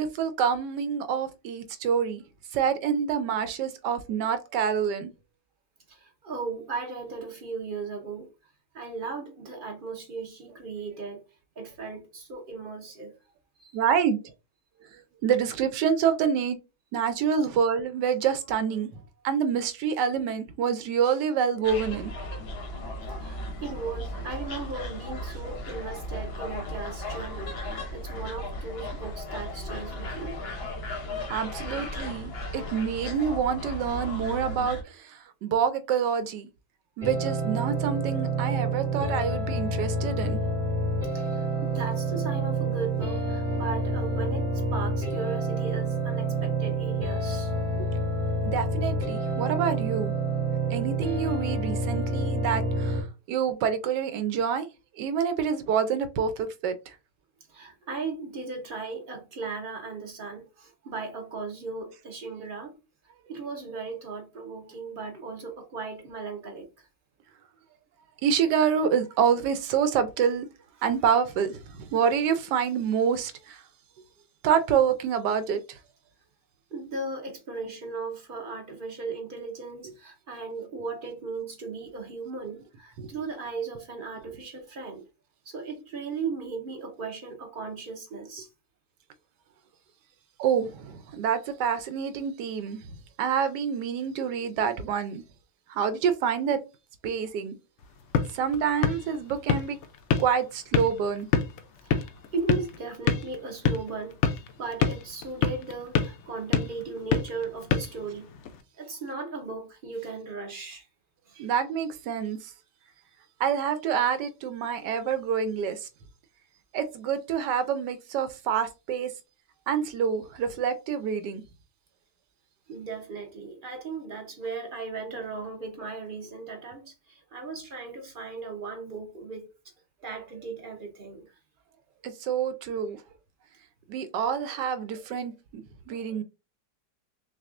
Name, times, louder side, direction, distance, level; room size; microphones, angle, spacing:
voice 1, 0.0-2.2 2.5-5.1 13.7-14.2 15.2-16.6 16.9-18.9 19.2-22.1 31.3-36.5 37.0-40.4 47.8-47.9 48.4-50.1 50.7-53.0 53.3-54.7 55.0-56.8 68.2-70.5 70.8-73.6 74.4-75.8 83.0-83.1 90.4-92.8 93.2-95.2 95.7-96.6 97.0-97.6 98.3-99.8 100.2-101.3 111.4-112.5 113.4-115.9 116.7-119.1 119.7-121.4 132.0-133.0 133.9-136.2, right 7 dB, 80° right, 1.2 m, -27 dB
voice 2, 5.9-8.3 8.7-11.2 11.6-13.1 13.6-13.8 23.2-30.4 41.1-47.5 57.5-62.8 63.3-66.9 76.7-85.0 85.4-88.5 101.8-104.2 104.6-108.3 108.8-110.9 111.3-111.4 122.7-129.5 130.0-131.3, right 4 dB, 45° right, 0.7 m, -37 dB
sound 1, 21.6-34.8, left 1 dB, 50° left, 0.7 m, -36 dB
sound 2, 37.0-53.0, right 2 dB, 25° right, 1.9 m, -28 dB
sound 3, 97.8-108.6, left 6 dB, 85° left, 0.6 m, -29 dB
5.9 x 2.3 x 2.5 m
omnidirectional pair, 1.8 m